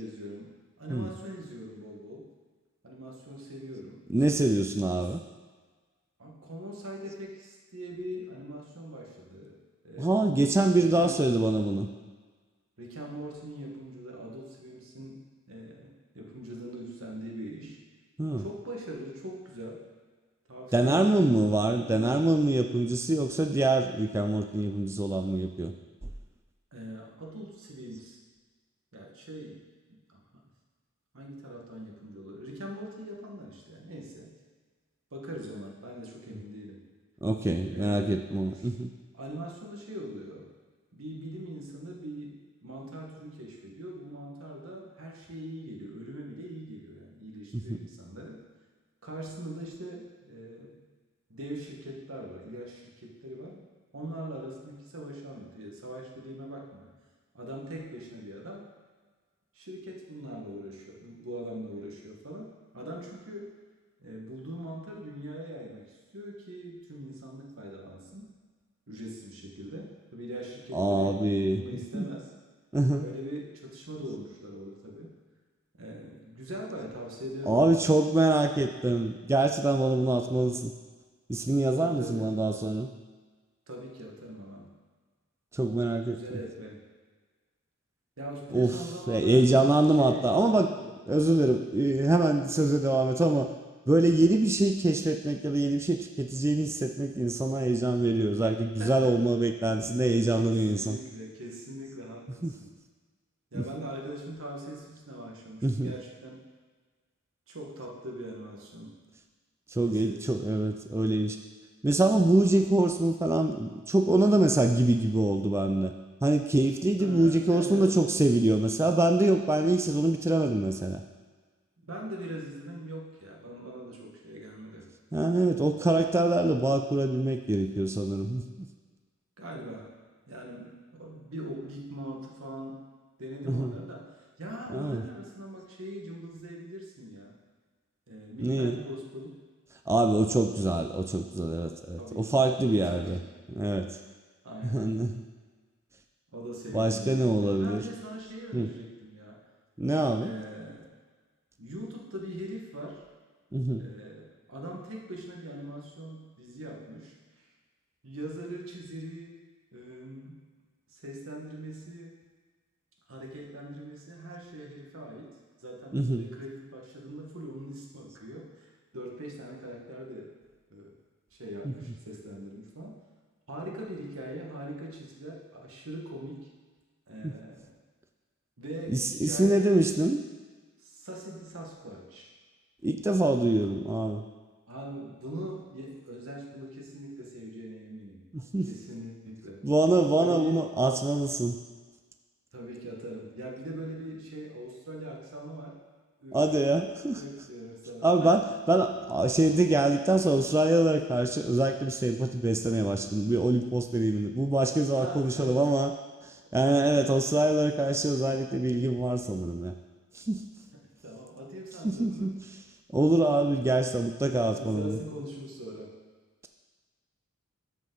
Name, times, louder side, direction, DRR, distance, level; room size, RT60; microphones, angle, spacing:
voice 1, 0.0-2.3 2.8-4.0 4.3-4.6 6.2-9.6 9.8-11.2 12.8-15.2 15.5-17.8 18.4-19.8 20.5-21.4 21.8-22.1 26.7-28.2 28.9-29.6 29.9-30.2 31.1-34.3 35.1-36.8 37.7-38.2 38.5-38.7 39.1-40.5 40.9-48.4 49.0-50.8 51.3-53.7 53.9-56.9 57.3-58.7 59.5-63.5 64.0-68.3 68.9-71.2 71.6-72.3 73.0-75.2 75.8-77.9 80.2-80.6 81.8-82.3 83.7-84.7 86.1-86.8 88.2-90.9 92.5-93.0 98.4-98.5 98.8-99.1 100.3-102.7 103.5-106.4 107.5-108.9 109.9-110.3 117.0-118.0 121.8-124.9 129.4-129.9 130.3-132.8 133.2-137.4 138.1-139.4 142.0-142.4 142.8-143.2 144.4-145.0 146.3-149.4 150.2-150.9 151.6-153.0 153.8-157.1 158.0-159.4 159.7-160.5 160.9-162.2 163.1-170.3 170.7-170.9 171.3-173.0 173.5-176.5 177.1-177.7 178.6-179.9 180.8-182.3 184.7-188.2 188.7-189.7 190.2-190.8 192.5-195.9 196.2-196.4 197.1-198.4 204.9-205.7 210.7-212.3 213.3-213.9 214.5-215.9, right 1 dB, 90° right, 0 dB, 1.5 m, -41 dB
voice 2, 4.1-5.2 10.0-11.9 18.2-18.4 20.7-25.7 37.2-38.9 47.5-47.6 70.7-71.6 71.9-72.0 72.7-73.1 77.5-80.7 81.3-82.9 85.5-86.2 88.5-88.7 89.1-90.7 91.1-93.5 93.9-101.0 102.4-102.5 103.5-103.6 105.6-105.9 109.7-111.4 111.8-115.9 116.2-121.0 125.1-128.4 133.5-133.7 134.7-135.0 138.4-138.8 139.9-143.2 143.6-144.0 144.7-145.1 146.7-147.9 148.5-148.7 149.8-150.3 153.5-153.9 165.9-166.3 171.6-171.7 177.2-177.3 178.9-180.2 182.8-184.2 188.3-188.7 189.6-191.6 196.3-197.2 198.0-205.9 206.5-209.7 210.1-210.4 211.8-212.3 212.9-215.0, right 2 dB, 15° right, 5 dB, 0.4 m, -25 dB
13.0 x 5.1 x 3.9 m, 1.4 s
head